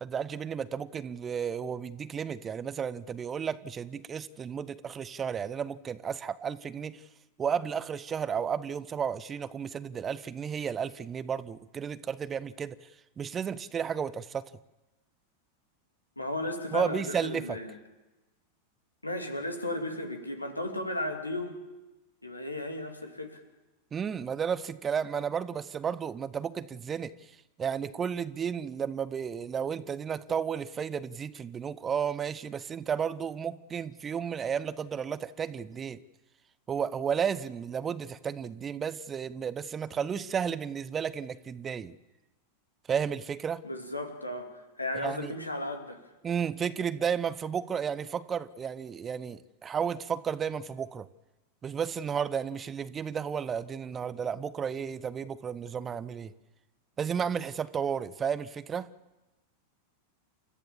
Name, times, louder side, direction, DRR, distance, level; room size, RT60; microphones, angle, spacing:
voice 1, 0.0-7.0 7.4-12.8 13.2-14.5 16.7-17.6 23.9-27.1 27.6-36.0 36.7-42.0 42.9-43.6 45.0-45.3 46.2-51.1 51.6-56.3 57.0-58.9, right 7 dB, 20° right, 17 dB, 0.8 m, -33 dB
voice 2, 16.2-17.8 19.0-21.6 22.2-23.4 43.6-46.0, left 1 dB, 85° left, 5 dB, 2.7 m, -35 dB
29.0 x 14.0 x 7.2 m, 1.0 s
figure-of-eight pair, 90°, 0 cm